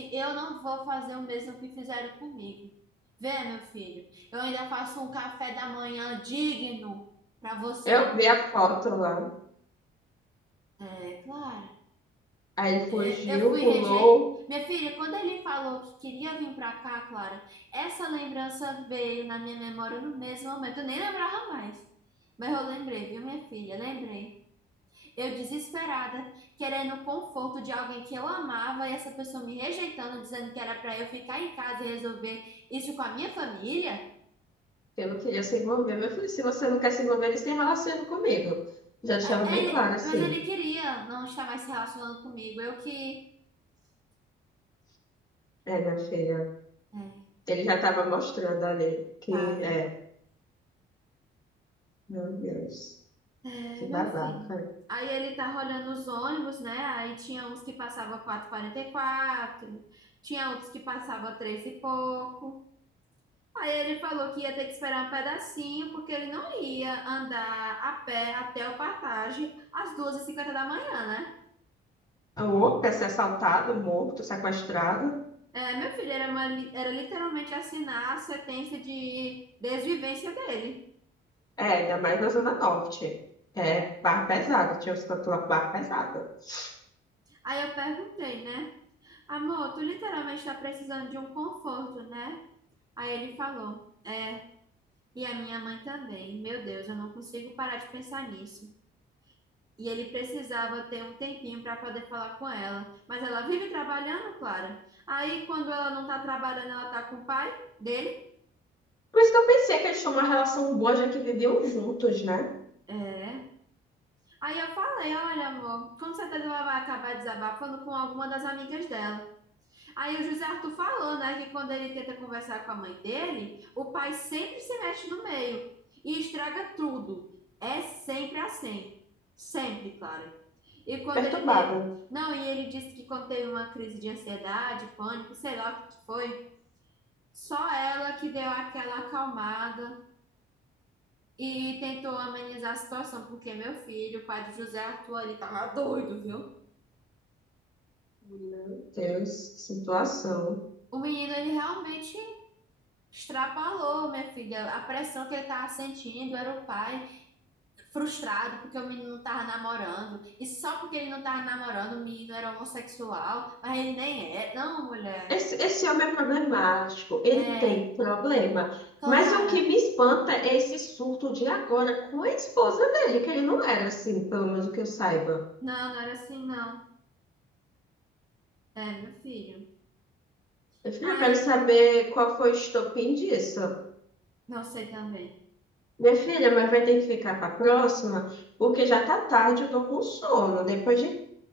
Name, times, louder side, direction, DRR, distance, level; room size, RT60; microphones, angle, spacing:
voice 1, 0.0-2.7 3.2-7.0 7.4-8.1 10.8-11.7 12.9-14.1 14.5-21.8 22.4-24.3 24.9-34.0 39.2-43.2 46.9-47.2 49.3-49.8 53.4-54.5 54.9-62.6 63.5-71.3 75.5-80.8 87.4-88.7 89.0-92.4 93.0-93.8 94.0-94.4 95.1-98.7 99.8-108.2 112.9-113.5 114.4-119.2 119.7-125.7 126.0-127.2 127.6-128.9 129.4-130.3 130.6-131.7 132.1-135.8 136.1-136.4 137.3-140.0 141.4-146.5 150.9-152.4 153.1-157.2 157.9-165.3 167.3-167.8 169.0-169.6 175.6-176.8 178.7-179.7 181.0-181.5 184.5-185.3, right 2 dB, 20° right, 0 dB, 1.5 m, -34 dB
voice 2, 7.9-9.3 12.6-14.2 35.0-38.6 39.0-40.3 45.7-46.5 47.5-49.0 49.3-49.9 52.1-52.9 53.8-54.7 72.4-75.2 81.6-83.2 83.6-86.7 109.1-112.5 131.1-131.9 148.3-150.6 165.3-168.7 169.1-175.4 180.8-183.8 186.0-191.1, equal, 20° left, 1 dB, 2.6 m, -25 dB
12.0 x 8.7 x 4.1 m, 0.65 s
cardioid pair, 90°, 20 cm